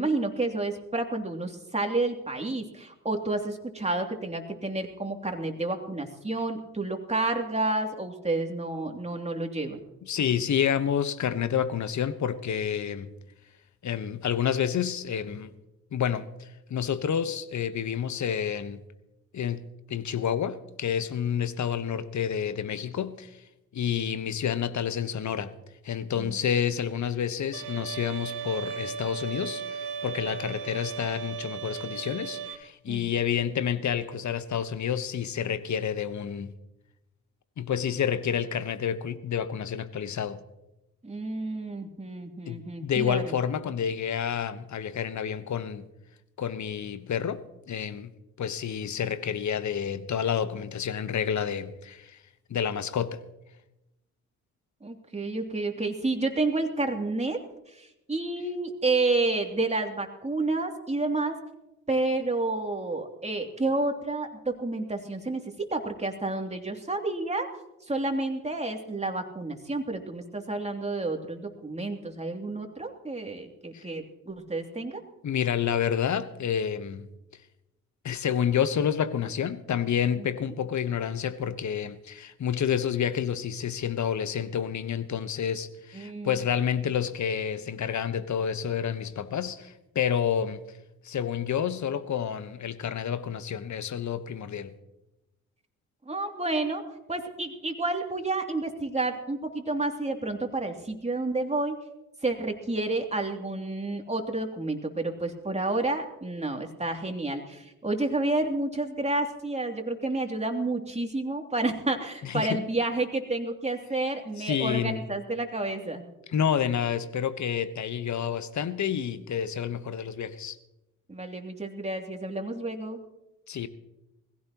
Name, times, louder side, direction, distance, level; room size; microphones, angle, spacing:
voice 1, 0.0-9.8 26.2-26.4 32.9-33.1 41.0-43.4 54.8-57.4 57.7-61.4 61.9-67.5 67.9-75.0 80.2-80.3 85.9-86.4 96.1-96.8 97.1-101.8 102.2-116.1 121.1-123.0, right 2 dB, 15° right, 2.9 m, -30 dB
voice 2, 10.0-13.1 13.8-15.5 15.9-18.8 19.3-19.6 19.9-23.4 23.7-25.5 25.8-36.5 37.6-40.4 42.5-45.9 46.4-48.1 48.4-52.2 52.5-53.2 73.7-73.8 75.2-77.1 78.0-90.8 91.0-94.7 112.2-112.6 114.4-115.0 116.3-120.6 123.5-123.7, left 8 dB, 45° left, 1.3 m, -29 dB
Bowed string instrument, 27.5-32.5, right 7 dB, 75° right, 1.4 m, -36 dB
21.5 x 16.0 x 3.0 m
hypercardioid pair, 45°, 40 cm